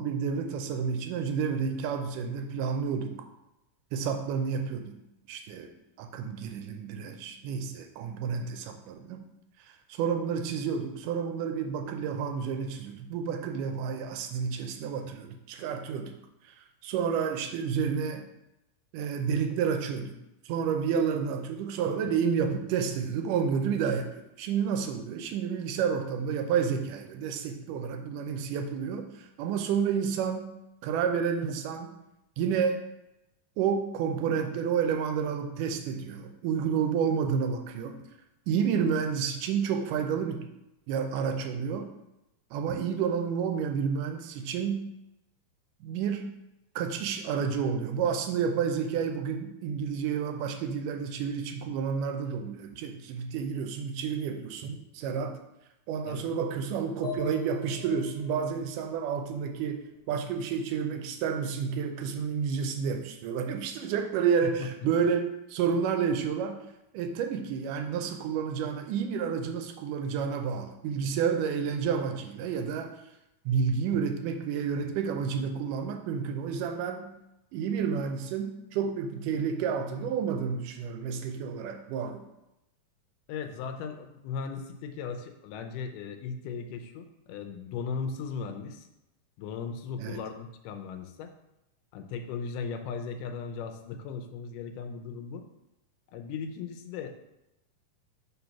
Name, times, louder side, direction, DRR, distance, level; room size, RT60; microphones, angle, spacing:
voice 1, 0.0-3.2 3.9-5.0 5.3-5.7 6.0-9.2 9.6-16.2 16.4-18.3 18.9-30.5 30.8-31.9 32.4-32.8 33.6-38.0 38.5-40.5 40.9-41.9 42.5-44.8 45.8-46.3 46.8-55.4 55.9-66.6 66.9-72.9 73.5-77.1 77.5-82.2 90.0-90.2, right 6 dB, 90° right, 6 dB, 2.2 m, -30 dB
sound 1, 57.0-60.7, left 8 dB, 35° left, 1.9 m, -44 dB
voice 2, 83.3-88.9 89.4-91.3 91.9-95.4 96.1-97.2, left 5 dB, 85° left, 6 dB, 2.2 m, -37 dB
4.9 x 4.0 x 5.7 m, 0.91 s
omnidirectional pair, 3.7 m